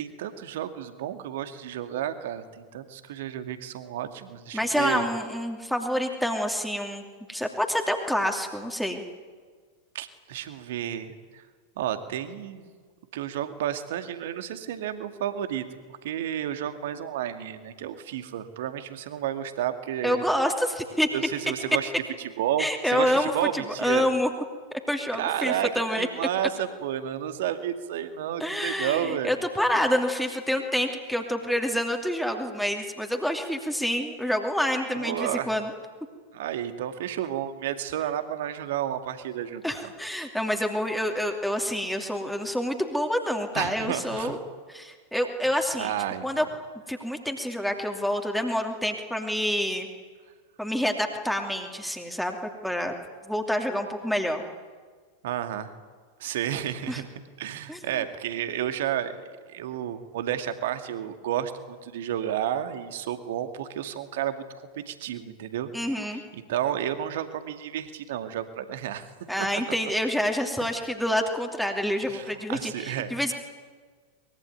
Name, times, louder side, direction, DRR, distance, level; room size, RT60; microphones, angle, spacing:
voice 1, 0.0-5.0 9.9-11.4 11.8-12.7 13.1-15.7 16.0-20.2 21.1-21.9 22.4-24.1 25.1-25.7 26.0-29.3 34.9-35.5 36.3-39.9 43.5-44.4 45.8-46.4 55.2-55.7 56.2-57.0 57.4-59.2 59.5-64.4 64.9-65.7 66.5-69.1 69.7-69.8 72.1-73.1, right 10 dB, 55° right, 8 dB, 2.2 m, -31 dB
voice 2, 4.5-9.0 20.0-21.1 22.6-24.3 24.7-26.1 28.4-35.7 39.6-44.4 44.7-45.9 46.2-46.5 46.9-49.9 50.6-52.9 53.2-54.4 56.9-57.0 57.7-58.0 65.7-66.2 69.3-73.3, equal, ahead, 3 dB, 2.7 m, -27 dB
23.5 x 22.5 x 9.4 m, 1.5 s
figure-of-eight pair, 90°, 0 cm